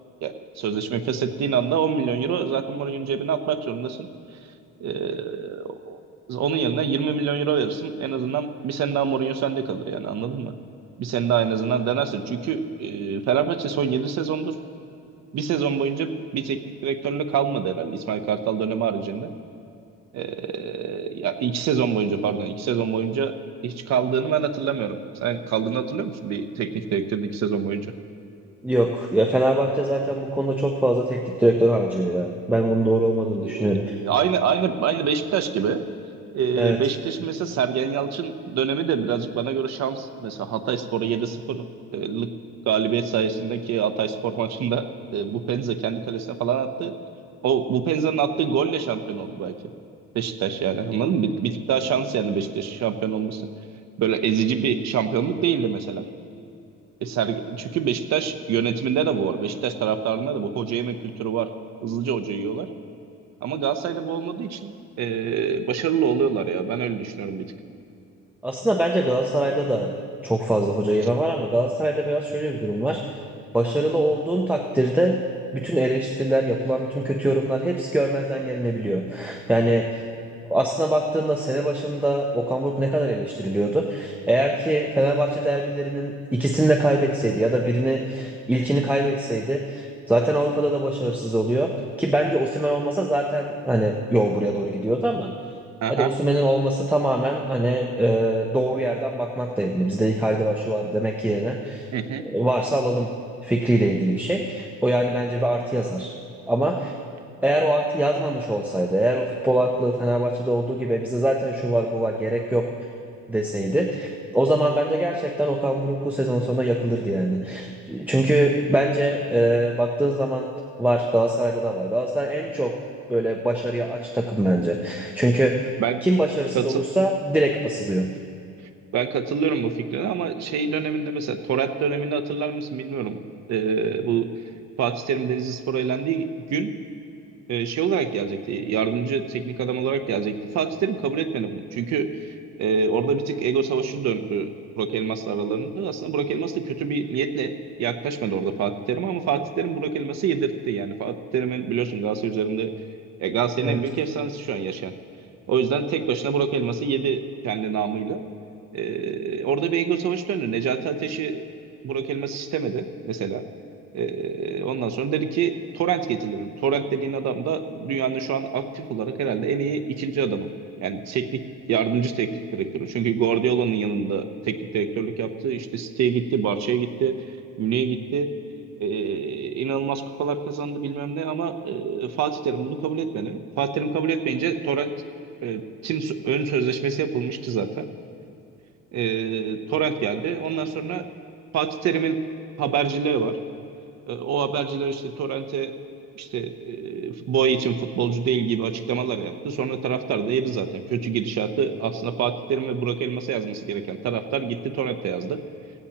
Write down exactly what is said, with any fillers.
Ya, sözleşmeyi feshettiğin anda on milyon euro zaten Mourinho'nun cebine atmak zorundasın. Ee, onun yerine yirmi milyon euro verirsin. En azından bir sene daha Mourinho sende kalır yani, anladın mı? Bir sene daha en azından denersin. Çünkü e, Fenerbahçe son yedi sezondur bir sezon boyunca bir teknik direktörle kalmadı herhalde İsmail Kartal dönemi haricinde. Ee, ya iki sezon boyunca pardon iki sezon boyunca hiç kaldığını ben hatırlamıyorum. Sen kaldığını hatırlıyor musun bir teknik direktörün iki sezon boyunca? Yok. Ya Fenerbahçe zaten bu konuda çok fazla teknik direktör harcıyor ya. Ben bunun doğru olmadığını düşünüyorum. Aynı aynı aynı Beşiktaş gibi. Ee, Evet. Beşiktaş'ın mesela Sergen Yalçın dönemi de birazcık bana göre şans. Mesela Hatayspor'a yedi sıfırlık galibiyet sayesindeki Hatayspor maçında e, bu Penza kendi kalesine falan attı. O bu Penza'nın attığı golle şampiyon oldu belki. Beşiktaş yani, anladın mı? Bir, bir tık daha şans yani Beşiktaş'ın şampiyon olması. Böyle ezici bir şampiyonluk değildi mesela. E, Sergen, çünkü Beşiktaş yönetiminde de bu var. Beşiktaş taraftarında da bu hoca yeme kültürü var. Hızlıca hoca yiyorlar. Ama Galatasaray'da bu olmadığı için e, başarılı oluyorlar ya. Ben öyle düşünüyorum bir tık. Aslında bence Galatasaray'da da çok fazla hoca yeri var ama Galatasaray'da biraz şöyle bir durum var. Başarılı olduğun takdirde bütün eleştiriler, yapılan bütün kötü yorumlar hepsi görmezden gelinebiliyor. Yani aslına baktığında sene başında Okan Buruk ne kadar eleştiriliyordu. Eğer ki Fenerbahçe derbilerinin ikisini de kaybetseydi ya da birini ilkini kaybetseydi zaten Avrupa'da da başarısız oluyor. Ki bence Osimhen olmasa zaten hani yol buraya doğru gidiyordu ama hadi Aha. Osimhen'in olması tamamen hani e, doğru yerden bakmakla ilgili. Bizde Icardi var, şu var demek yerine Hı hı. varsa alalım fikriyle ilgili bir şey. O yani bence bir artı yazar. Ama eğer o artı yazmamış olsaydı, eğer o futbol aklı Fenerbahçe'de olduğu gibi bize zaten şu var bu var gerek yok deseydi, o zaman bence gerçekten Okan Buruk bu sezon sonunda yakılırdı yani. Çünkü bence e, baktığın zaman var, Galatasaray'da da var. Galatasaray en çok böyle başarıya aç takım bence. Çünkü Ben kim başarısız katıl olursa direkt asılıyor. ben katılıyorum bu fikrine ama şey döneminde mesela Torat döneminde hatırlar mısın bilmiyorum. Ee, bu Fatih Terim Denizlispor'a elendiği gün e, şey olarak gelecekti. Yardımcı teknik adam olarak gelecekti. Fatih Terim kabul etmedi bunu. Çünkü e, orada bir tık ego savaşı döndü Burak Elmas'la aralarında. Aslında Burak Elmas da kötü bir niyetle yaklaşmadı orada Fatih Terim'e ama Fatih Terim Burak Elmas'ı yedirtti. Yani Fatih Terim'in biliyorsun Galatasaray üzerinde e, Galatasaray'ın en Evet. büyük efsanesi şu an yaşayan. O yüzden tek başına Burak Elmas'ı yedi kendi namıyla. Ee, orada bir ego savaşı döndü. Necati Ateş'i Burak Elmas istemedi mesela. Ee, ondan sonra dedi ki Torrent getirelim. Torrent dediğin adam da dünyanın şu an aktif olarak herhalde en iyi ikinci adamı. Yani teknik, yardımcı teknik direktörü. Çünkü Guardiola'nın yanında teknik direktörlük yaptı. İşte City'ye gitti, Barça'ya gitti, Münih'e gitti. Ee, inanılmaz kupalar kazandı bilmem ne ama e, Fatih Terim bunu kabul etmedi. Fatih Terim kabul etmeyince Torrent e, tim ön sözleşmesi yapılmıştı zaten. E, Torrent geldi. Ondan sonra Fatih Terim'in haberciliği var. E, o haberciler işte Torrent'e işte e, bu ay için futbolcu değil gibi açıklamalar yaptı. Sonra taraftar da yedi zaten. Kötü gidişatı aslında Fatih Terim ve Burak Elmas'a yazması gereken taraftar gitti Torrent'e yazdı.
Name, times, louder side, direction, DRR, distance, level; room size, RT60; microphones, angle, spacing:
voice 1, 0.2-4.1 4.8-6.0 6.3-10.5 11.0-14.6 15.3-19.3 20.1-23.4 23.6-27.9 33.4-35.8 36.3-41.6 41.9-42.3 42.7-46.9 47.4-49.5 50.1-53.5 54.0-56.0 57.0-61.5 61.8-62.7 63.4-67.5 95.8-96.1 101.9-102.3 125.8-126.0 126.5-126.8 128.9-133.2 133.5-134.3 134.8-136.7 137.5-142.3 142.6-144.5 144.8-152.7 153.2-154.9 155.5-158.2 158.7-161.5 161.8-163.5 163.9-170.5 170.8-177.2 177.6-178.3 178.8-184.9 185.4-187.9 188.9-191.1 191.5-192.2 192.6-193.4 194.1-195.8 196.2-205.4, right 7 dB, 60° right, 9 dB, 0.8 m, -25 dB
voice 2, 28.6-33.8 36.6-36.8 68.4-69.9 70.2-73.0 73.5-75.3 75.5-80.0 80.5-91.7 92.0-95.3 95.9-101.8 102.2-103.1 103.4-106.2 106.5-106.9 107.4-112.7 113.3-120.5 120.8-122.7 123.1-125.7 126.0-128.2 153.6-153.8, right 1 dB, 5° right, 1 dB, 0.6 m, -23 dB
17.0 x 16.0 x 2.9 m, 2.5 s
cardioid pair, 140°, 31 cm